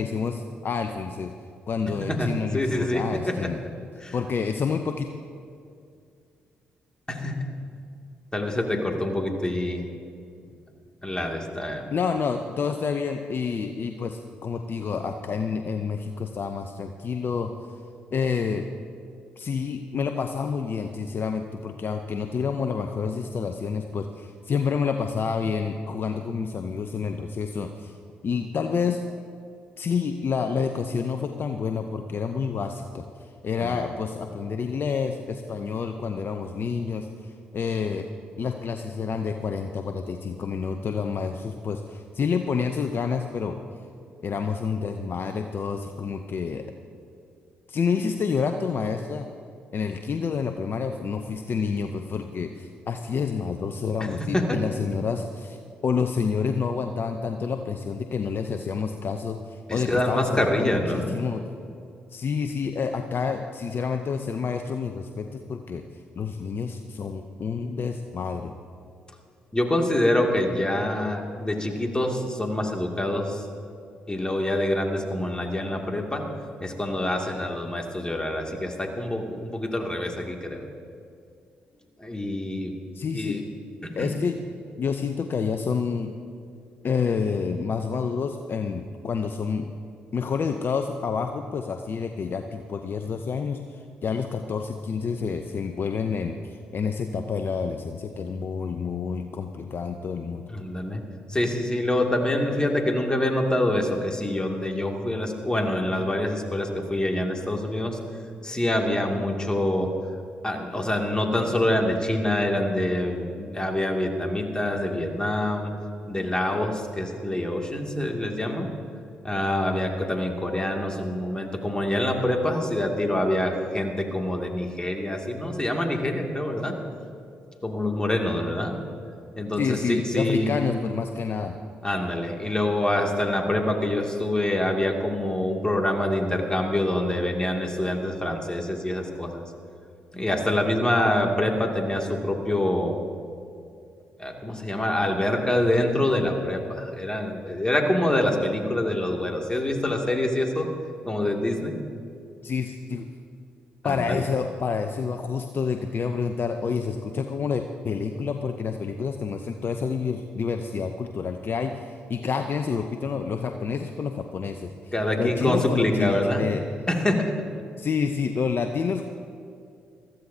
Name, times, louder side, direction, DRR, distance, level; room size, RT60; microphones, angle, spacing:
voice 1, 0.0-1.3 1.7-3.6 4.1-5.1 11.9-17.5 18.1-18.6 19.4-27.9 28.2-29.0 29.8-38.1 38.4-43.6 44.2-46.6 47.7-49.3 49.7-55.6 55.8-61.4 62.1-65.8 66.1-68.5 82.9-83.4 84.0-84.4 84.8-86.1 86.8-89.7 90.1-100.4 129.6-131.6 152.4-153.1 153.8-166.6 167.8-169.0, left 5 dB, 50° left, 6 dB, 0.8 m, -28 dB
voice 2, 2.1-3.5 4.0-4.1 7.1-7.5 8.3-9.9 11.0-11.9 33.6-33.8 54.2-54.6 59.7-61.2 69.5-73.4 74.1-76.3 76.6-80.6 82.0-82.7 83.1-83.4 83.8-84.1 100.5-101.0 101.3-108.0 108.4-109.9 110.4-115.7 116.1-118.7 119.2-126.8 127.6-128.8 129.4-130.5 131.8-139.4 140.1-143.0 144.2-150.7 151.1-151.8 153.8-154.2 164.9-166.5 166.9-167.3, left 1 dB, 20° left, 1 dB, 2.5 m, -26 dB
21.0 x 14.5 x 2.8 m, 2.4 s
hypercardioid pair, 45°, 5 cm